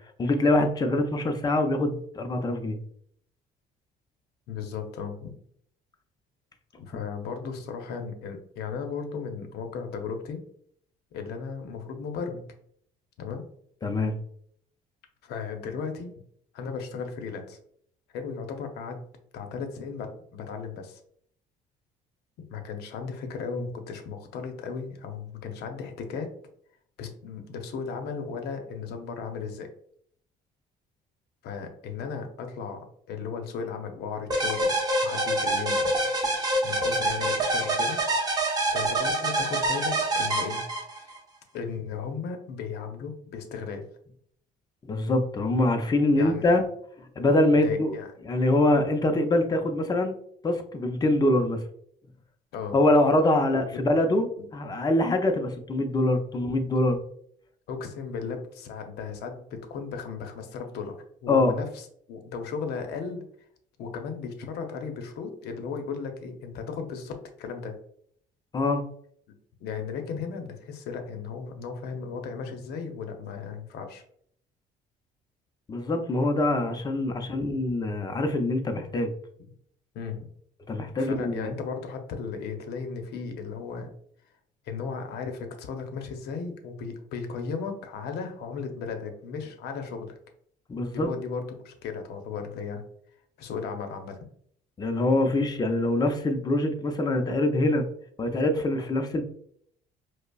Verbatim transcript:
ممكن تلاقي واحد شغال اتناشر ساعة وبياخد اربعة آلاف جنيه. بالظبط اه. فبرضه الصراحة يعني يعني أنا برضه من واقع تجربتي اللي أنا المفروض مبرمج. تمام. تمام. فدلوقتي أنا بشتغل فريلانس. حلو، يعتبر قعدت بتاع تلات سنين بت- بتعلم بس. ما كانش عندي فكرة أوي، ما كنتش مختلط أوي، أو ما كانش عندي احتكاك بس- ده بسوق العمل ولا النظام بره عامل إزاي. فإن أنا أطلع اللي هو لسوق العمل وأعرض شغلي وحد يكلمني من كتر يعني اللي بيشتغل كده، فأنت برضه تاخد بالك إن إيه، إن هما بيعاملوه باستغلال. بالظبط، هم عارفين ان يعني انت بدل ما يدوا، يعني يعني هو انت تقبل تاخد مثلا تاسك ب ميتين دولار مثلا، اه. هو لو عرضها على في ممكن. بلده اقل حاجه تبقى ستمية دولار تمنمية دولار. أقسم بالله بت- ساعات ده ساعات بتكون بخم بخمسة آلاف دولار اه. ونفس ده وشغل أقل. وكمان بيتشرط عليه بشروط اللي هو يقول لك إيه أنت هتاخد بالظبط الكلام ده. اه. يعني لكن هنا أنت تحس لأ إن هو إن هو فاهم الوضع ماشي إزاي ولا ما ينفعش. بالظبط، ما هو ده عشان عشان عارف ان انت محتاج، مم. انت محتاج فلا يعني ال... أنت برضه حتى اللي إيه تلاقي إن في اللي هو إن هو عارف اقتصادك ماشي إزاي وبيقيمك على عملة بلدك مش على شغلك. دي بالظبط. بقى دي برضه مشكلة تعتبر اللي هي في سوق العمل عامة. يعني هو مفيش، يعني لو نفس البروجكت مثلا هيتعرض هنا وهيتعرض في, في نفس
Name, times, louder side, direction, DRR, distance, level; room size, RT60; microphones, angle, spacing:
voice 1, 0.2-2.8 13.8-14.2 44.9-46.6 47.2-47.9 48.2-50.2 50.4-51.6 52.7-54.3 54.5-57.0 61.3-61.6 68.5-68.8 75.7-79.1 80.7-81.6 90.7-91.1 94.8-97.9 98.2-99.2, left 2 dB, 25° left, 6 dB, 0.5 m, -24 dB
voice 2, 4.5-5.3 6.8-10.4 11.1-12.4 13.2-13.5 15.2-16.1 16.5-17.6 18.1-19.0 19.3-21.0 22.4-26.3 27.0-29.7 31.4-34.7 35.0-35.9 36.6-38.0 38.7-40.6 41.0-41.2 41.5-43.8 46.2-46.5 47.5-48.1 52.5-52.8 53.5-53.9 54.4-54.5 57.7-61.0 61.2-63.2 63.8-67.8 69.6-74.0 79.9-80.3 81.0-83.9 84.6-90.2 90.9-92.8 93.4-94.2, left 5 dB, 80° left, 5 dB, 0.7 m, -35 dB
sound 1, 34.3-41.2, right 1 dB, 20° right, 0.7 m, -26 dB
5.0 x 2.0 x 2.3 m, 0.65 s
cardioid pair, 110°, 17 cm